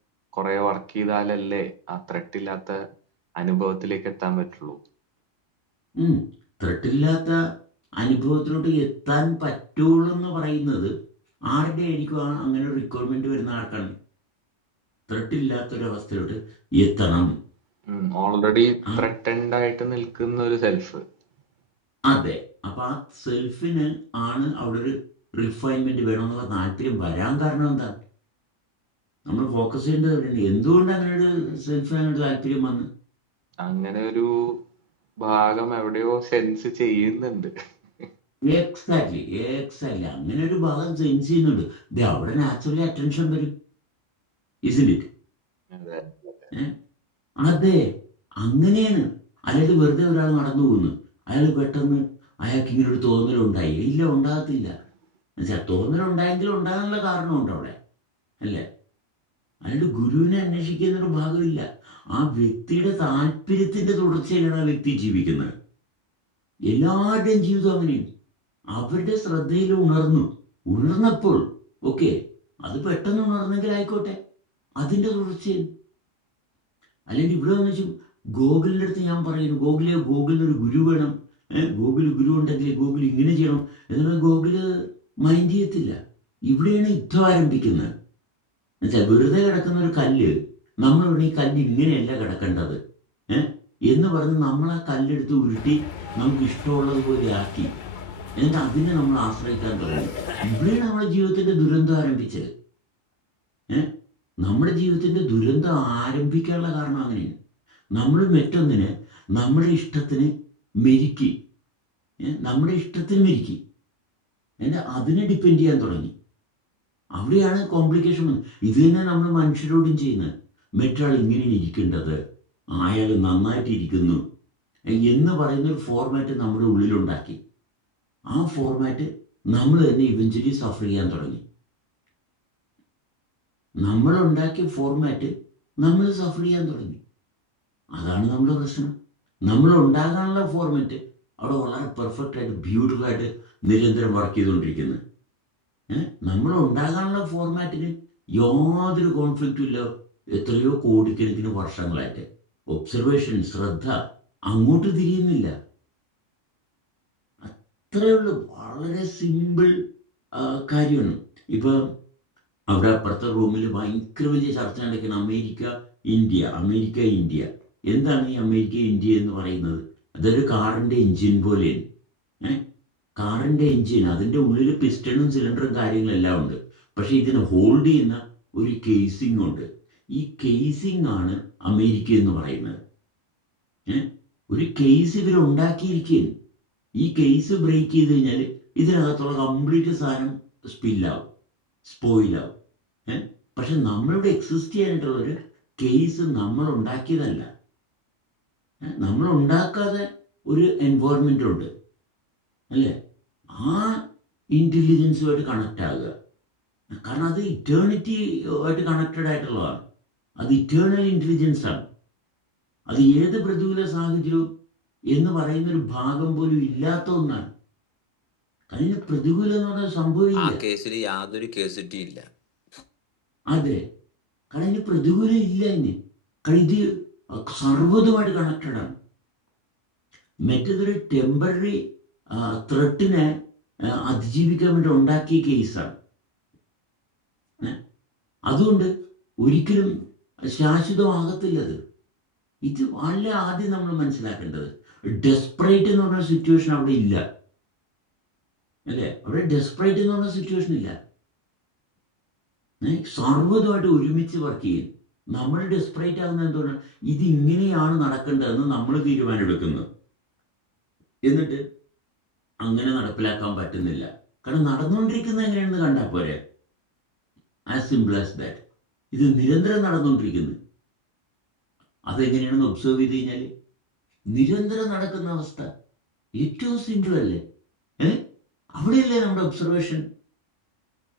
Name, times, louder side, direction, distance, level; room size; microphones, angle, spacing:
voice 1, 0.4-2.9 3.4-4.8 17.9-21.0 33.6-34.6 35.2-37.6 45.7-46.0, right 6 dB, 55° right, 0.5 m, -24 dB
voice 2, 6.6-7.5 8.0-11.0 11.4-13.9 15.1-16.4 16.7-17.4 18.8-19.1 22.0-22.4 22.6-25.0 25.3-27.9 29.2-32.9 38.4-43.5 44.6-45.0 46.5-46.7 47.4-47.9 48.3-49.1 49.4-51.0 51.3-52.1 52.4-54.8 55.4-57.7 58.4-58.7 59.6-65.5 66.6-68.1 68.7-70.3 70.6-71.5 71.8-72.2 72.6-74.2 74.7-75.7 77.1-77.9 78.2-81.2 81.5-83.6 83.9-84.9 85.2-86.0 86.4-87.9 88.8-90.4 90.8-92.8 93.3-93.5 93.8-95.8 96.1-97.7 98.3-100.1 100.4-102.5 103.7-103.9 104.4-107.3 107.9-110.3 110.7-111.4 112.2-113.6 114.6-116.1 117.1-120.3 120.7-122.2 122.7-124.2 124.8-127.4 128.2-129.1 129.4-131.4 133.7-135.3 135.8-136.9 137.9-138.9 139.4-141.0 141.4-143.3 143.6-145.0 145.9-147.9 148.3-149.9 150.3-152.2 152.7-154.1 154.4-155.6 157.4-157.5 157.9-159.8 160.3-161.2 161.5-161.9 162.7-165.8 166.0-167.5 167.8-169.8 170.1-171.8 172.4-172.6 173.2-176.6 177.0-178.2 178.5-179.7 180.1-182.8 183.9-184.1 184.5-186.3 186.9-190.4 190.6-191.2 191.8-192.5 193.1-193.2 193.6-195.4 195.8-197.5 198.8-200.1 200.4-201.7 202.7-203.0 203.5-204.0 204.5-206.1 207.0-209.8 210.4-211.8 212.9-214.5 215.0-217.5 218.7-220.6 223.4-223.8 224.5-226.0 226.4-227.0 227.3-228.9 230.4-231.8 232.3-233.4 233.8-235.9 237.6-237.8 238.4-239.0 239.4-240.0 240.4-241.8 242.6-244.7 245.0-247.3 248.9-251.0 252.8-254.9 255.3-259.9 261.2-261.6 262.6-264.1 264.4-266.4 267.7-268.5 269.1-270.6 272.1-273.5 274.2-275.7 276.3-277.4 278.0-278.2 278.7-280.1, equal, 15° left, 1.7 m, -21 dB
sound 1, 95.5-100.9, left 6 dB, 50° left, 0.6 m, -34 dB
voice 3, 220.3-222.3 222.7-222.8, left 10 dB, 85° left, 1.0 m, -29 dB
8.3 x 3.9 x 4.1 m
omnidirectional pair, 1.3 m